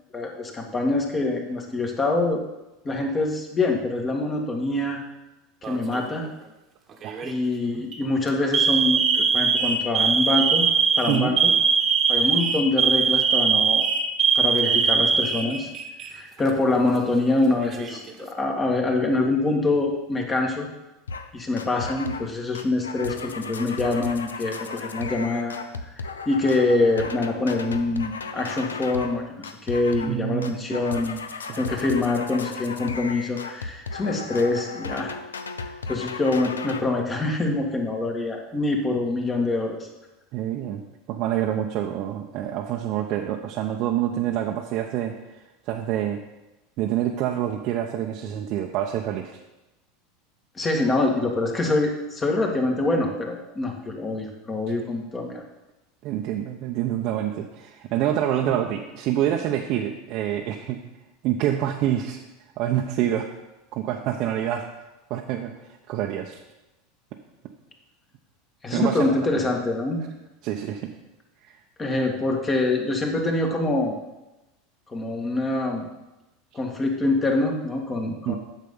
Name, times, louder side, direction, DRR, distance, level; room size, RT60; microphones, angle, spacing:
voice 1, 0.1-2.4 2.8-5.0 5.6-6.3 7.2-10.7 11.0-11.3 12.1-13.9 14.4-15.7 16.1-20.7 21.3-35.1 35.9-39.8 50.6-55.4 58.5-58.6 68.6-70.0 71.8-73.9 74.9-75.9 76.5-78.4, left 2 dB, 25° left, 2 dB, 2.1 m, -25 dB
Alarm, 5.6-6.1 7.0-7.3 7.8-8.0 8.5-16.1 16.4-16.5 17.4-18.1, right 6 dB, 35° right, 1.2 m, -21 dB
sound 1, 21.1-21.3 21.6-22.3 22.5-29.2 29.4-30.2 30.4-36.8, left 4 dB, 90° left, 0.6 m, -35 dB
voice 2, 30.1-30.5 31.5-31.8 40.3-40.8 41.1-45.2 45.7-46.2 46.8-49.4 56.0-60.8 61.2-62.2 62.6-63.3 63.7-64.6 65.1-65.5 65.9-66.4 68.7-69.2 70.4-70.9 71.5-71.6 78.3-78.4, right 11 dB, 55° right, 1 dB, 0.8 m, -26 dB
8.7 x 6.5 x 5.6 m, 1.0 s
hypercardioid pair, 90°, 0 cm